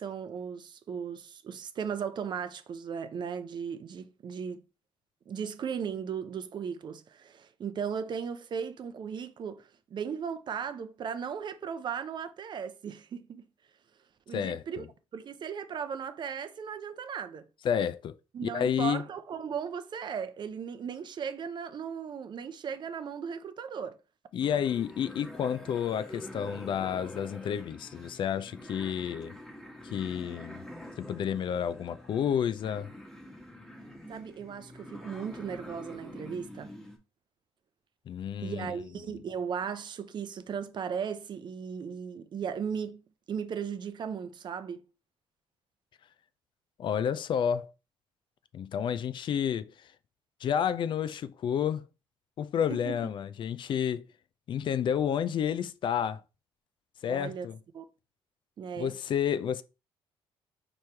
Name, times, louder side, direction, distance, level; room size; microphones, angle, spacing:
voice 1, 0.0-4.6 5.3-13.4 14.3-14.9 15.1-17.5 18.3-24.0 34.1-36.7 38.4-44.8 52.7-53.0 57.1-57.5 57.7-57.8 58.6-58.9, right 7 dB, 45° right, 0.5 m, -37 dB
voice 2, 14.3-14.8 17.6-19.0 24.3-29.4 29.8-30.6 31.0-32.9 38.1-38.7 39.1-39.2 46.8-47.7 48.5-49.7 50.4-51.9 52.4-54.1 54.5-56.2 57.0-57.6 58.8-59.6, left 8 dB, 50° left, 0.3 m, -30 dB
sound 1, 24.4-37.0, equal, 5° left, 1.1 m, -46 dB
4.5 x 3.0 x 3.3 m
cardioid pair, 90°, 10 cm